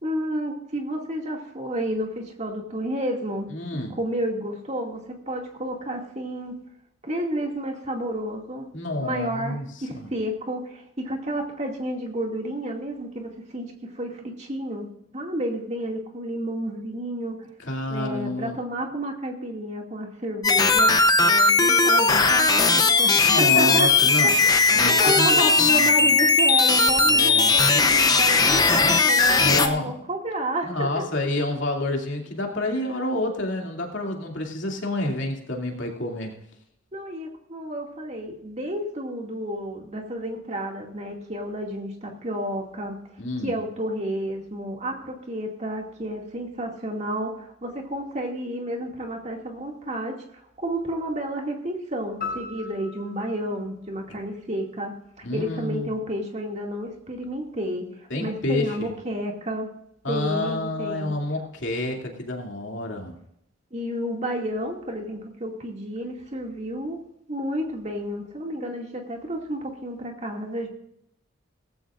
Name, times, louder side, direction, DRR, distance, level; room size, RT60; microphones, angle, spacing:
voice 1, 0.0-3.5 3.9-5.0 5.3-6.6 7.0-8.7 9.0-14.9 15.1-17.4 17.9-23.9 24.4-24.5 24.8-31.0 36.9-43.0 43.4-54.9 55.3-57.8 58.2-59.7 60.1-61.1 63.7-67.0 67.3-70.7, right 1 dB, 35° right, 1 dB, 2.3 m, -31 dB
voice 2, 3.5-3.9 8.7-9.7 10.0-10.1 17.6-18.6 23.2-24.3 24.7-26.2 27.0-27.8 29.3-29.9 30.6-36.4 43.2-43.5 55.2-55.9 58.1-58.9 60.0-63.2, left 1 dB, 65° left, 1 dB, 2.7 m, -29 dB
sound 1, 20.4-29.7, left 4 dB, 20° left, 0.7 m, -18 dB
sound 2, 52.2-54.7, left 4 dB, 45° left, 6.7 m, -38 dB
17.5 x 15.0 x 2.5 m, 0.75 s
head